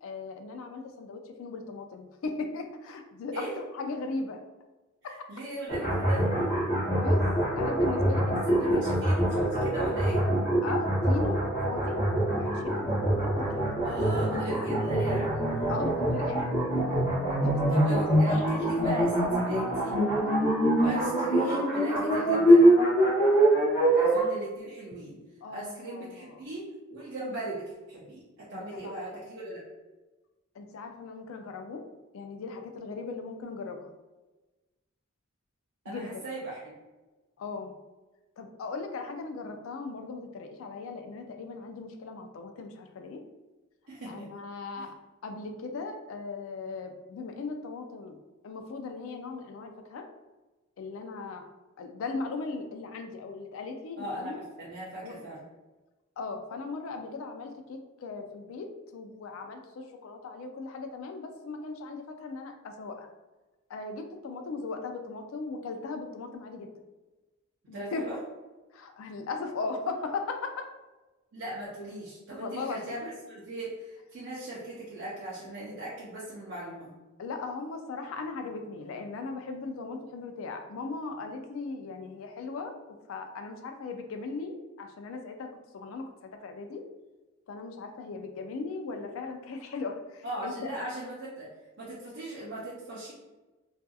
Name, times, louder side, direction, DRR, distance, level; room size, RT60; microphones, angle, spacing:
voice 1, 0.0-3.3 3.7-4.4 7.0-7.2 7.6-8.8 10.6-14.7 15.7-16.6 17.4-18.0 18.3-18.4 25.4-26.5 28.5-29.0 30.6-31.8 32.1-33.9 35.9-36.2 37.4-37.7 38.4-43.2 44.1-44.9 45.2-48.2 48.4-50.0 50.8-51.4 51.8-54.4 55.0-55.3 56.2-58.7 58.9-63.1 63.7-66.7 67.7-68.0 68.7-70.7 72.4-72.8 77.2-85.5 85.7-86.0 86.4-86.8 87.5-90.8, left 4 dB, 85° left, 5 dB, 0.4 m, -38 dB
voice 2, 5.0-6.5 8.5-10.2 13.8-16.0 17.7-20.0 20.8-22.7 23.9-25.2 25.5-29.6 35.8-36.7 43.9-44.3 44.8-44.9 54.0-55.4 67.7-68.2 71.3-76.9 90.2-91.5 91.8-93.1, right 1 dB, 65° right, -8 dB, 0.6 m, -39 dB
sound 1, 5.7-24.2, right 1 dB, 45° left, 0.9 m, -24 dB
2.6 x 2.4 x 2.3 m, 1.1 s
head